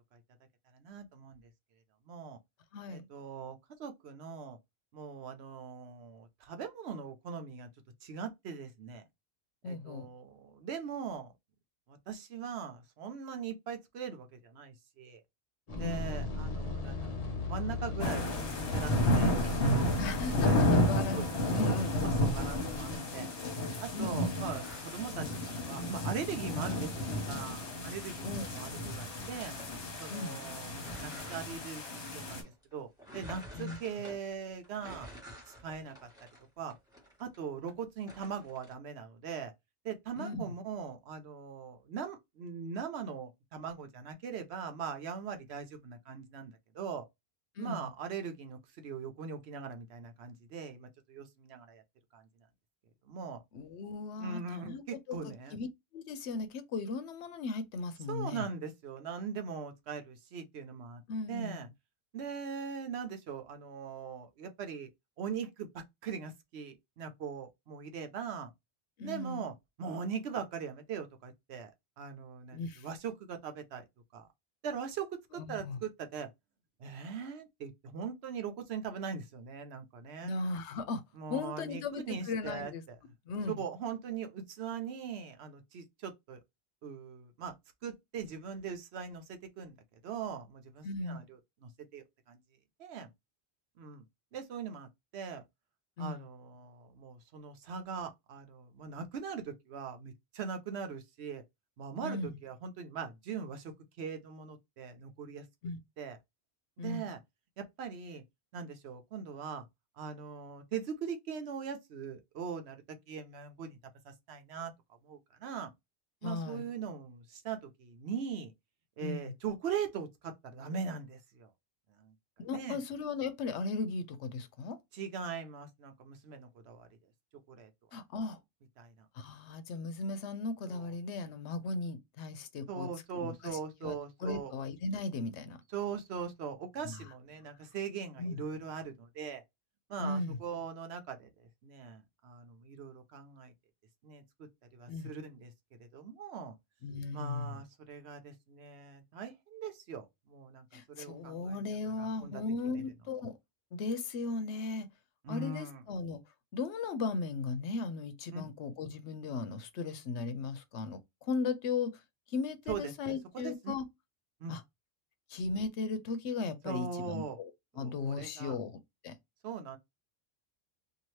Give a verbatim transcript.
とかいただけたらなと思うんですけれども、えっはい。と、家族の、もう、あの、食べ物の好みがちょっと違ってですね。えっほうほう。と、でも、私はそんなにいっぱい作れるわけじゃないし、で、あの、なんだろう、真ん中ぐらいのバランスで、バランスね。うん、ま、そうかなと思って。あと、まあ、子供たちからは、ま、アレルギーもあるんですが、アレルギーもある子がいて、そうん。の、ナッツアレルギーなんですけど、で、ナッツ系が使えなかったりとか、あと露骨に卵はダメなので、で、卵うん。も、あの、なん生の卵じゃなければ、まあ、やんわり大丈夫な感じなんだけど、うん。まあ、アレルギーの薬を横に置きながらみたいな感じで、今ちょっと様子見ながらやってる感じなんですけれども。うわ、うんうんうん、卵とか結構ね厳しいですよね。結構いろんなものに入ってますもんそうなね。んですよ。何でも使えるしっていうのもあっうんうて、ん。で、なんでしょう、あの、やっぱりお肉ばっかりが好きな子もいれば、うん。でも、もうお肉ばっかりやめてよとか言って、あの、なんうん。でしょう、和食が食べたいとか。だから和食作ったら作ったで、ええって言ってほんとに露骨に食べないんですよね、なんかね。ああ、あ、ほんもうとに食べ肉にしてくれないんですか？って。そう、うん。ほんとに器に、あの、ちちょっと、う、ま、作って自分で器に乗せてくんだけど、もう自分好きなうん。量乗せてよって感じで、うん。で、そういうのもあって、あうん。の、もうその差が、あの、ま、なくなる時はめっちゃなくなるし、ま、余るうん。時はほんとに、ま、純和食系のものって残りやすくっうん。て、で、うん。やっぱり、なんでしょう、今度は、あの、手作り系のおやつをなるたけ孫に食べさせたいなとか思うから、ま、そうはい。いうのをした時に、ええ、うん。チョコレートを使ったらダメなんですよ。なんかなあ、ね。それはね、やっぱりアレルギーとかですか？違います。なんか娘のこだわりです。チョコレートは、あ、みたいな。ああ、じゃ、娘さんのこだわそう。りで、あの、孫に対してこうそう作るお菓子そうそうにはチそうョコレートそう。は入れないでみたいな。そうそうそう。お菓子もね、なんか制限がうん。色々あるので、まあ、そうん。この中でですね、あの、色々考えてですね、作ったりはすうん。るんですけれども、うーまあ、ん。それがですね、大変ですよ。もうなんかそれを考えなそれがら献立決はほめるの。んとですよね。うーあれですん。か、あの、どの場面がね、あの、一うん。番こうご自分では、あの、ストレスになりますか？あの、献立を決めてるそうですね、最そこですね。中かうん。あ、決めてる時がやっぱり一番そう。こう、あ、どうしそれがようって。そうなん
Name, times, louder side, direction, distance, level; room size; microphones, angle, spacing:
voice 1, 0.7-1.5 2.1-2.4 2.9-4.6 4.9-7.7 8.0-9.0 9.6-11.3 11.9-15.2 15.7-19.3 19.6-20.0 20.4-20.6 21.1-23.3 23.8-29.6 30.0-35.1 35.5-36.1 36.6-36.7 37.2-39.5 39.8-47.0 47.6-51.8 52.1-52.3 53.0-53.4 54.2-55.6 58.1-61.0 61.3-61.7 62.1-64.9 65.2-68.5 69.0-71.7 72.0-73.8 74.1-74.3 74.6-76.3 76.8-80.3 81.1-83.0 83.6-86.4 86.8-87.5 87.8-92.4 92.8-93.1 93.8-94.0 94.3-95.4 96.0-101.4 101.8-105.4 106.0-106.2 106.8-107.2 107.6-108.2 108.5-109.7 110.0-113.8 114.0-114.7 115.0-115.7 116.2-118.5 119.0-121.5 121.9-122.1 122.5-122.8 124.9-126.9 127.5-127.7 128.8-129.1 130.7-130.9 132.7-134.5 135.7-139.4 139.9-143.5 144.0-145.5 145.8-146.6 147.1-152.8 155.2-155.8 158.3-158.4 162.7-163.7 164.4-164.6 166.6-167.4 167.7-168.6 169.4-169.8, right 6 dB, 80° right, 0.9 m, -41 dB
voice 2, 2.7-3.1 9.6-10.1 15.8-16.1 20.0-21.9 23.9-24.2 28.2-28.5 30.1-30.4 33.5-33.8 40.2-40.5 47.6-47.8 53.5-54.8 55.5-55.7 55.9-58.4 61.1-61.6 69.0-69.5 72.5-72.8 75.4-75.8 80.2-81.0 81.3-82.8 83.3-83.6 90.8-91.2 96.0-96.2 102.0-102.3 105.6-105.8 106.8-107.1 116.2-116.6 119.0-119.3 122.4-124.8 127.9-128.4 129.2-132.9 133.2-133.3 133.8-134.0 134.2-135.6 136.8-136.9 138.2-138.4 140.0-140.4 144.9-145.1 146.8-147.6 150.7-153.3 153.7-154.9 155.3-156.2 156.5-162.0 162.3-163.8 164.5-164.6 165.3-167.5 167.8-168.8 169.0-169.1, left 3 dB, 85° left, 0.9 m, -36 dB
sound 1, 15.7-23.0, left 2 dB, 40° left, 0.7 m, -38 dB
sound 2, 18.0-32.4, left 1 dB, 70° left, 1.2 m, -32 dB
sound 3, 24.5-26.5 27.1-28.9 29.4-37.7 38.0-38.7, equal, 5° right, 1.1 m, -52 dB
2.8 x 2.4 x 3.1 m
omnidirectional pair, 1.1 m